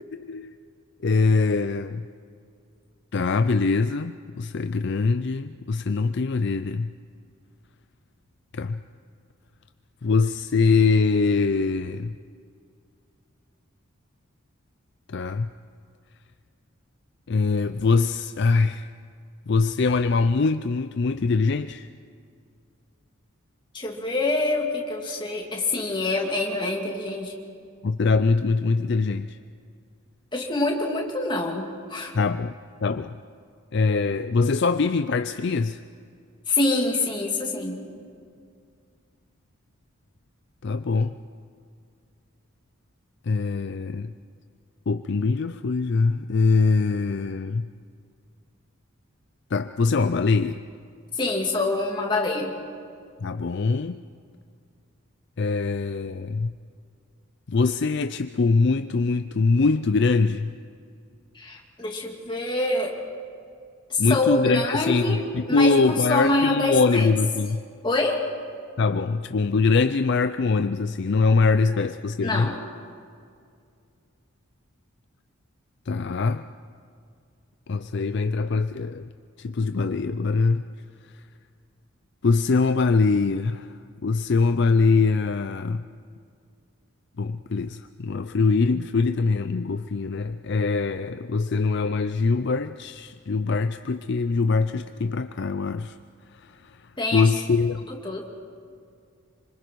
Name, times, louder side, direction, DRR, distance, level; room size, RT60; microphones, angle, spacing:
voice 1, 0.2-0.6 1.0-2.1 3.1-6.9 8.5-8.8 10.0-12.1 15.1-15.5 17.3-18.9 19.5-21.9 27.8-29.4 32.1-32.5 32.8-33.2 33.7-35.8 40.6-41.1 43.3-44.1 44.9-47.7 49.5-50.6 53.2-54.0 55.4-56.5 57.5-60.5 64.0-67.6 68.8-72.5 75.9-76.4 77.7-79.1 79.4-80.6 82.2-83.7 84.0-85.8 87.2-96.0 96.5-96.6 97.1-97.8, left 4 dB, 55° left, 10 dB, 0.4 m, -23 dB
voice 2, 23.7-27.3 30.3-32.1 36.5-37.8 51.1-52.5 61.3-63.0 63.9-67.1 67.8-68.3 72.2-72.6 97.0-97.3 97.9-98.3, left 2 dB, 20° left, 0 dB, 2.5 m, -25 dB
27.0 x 25.0 x 4.7 m, 2.3 s
head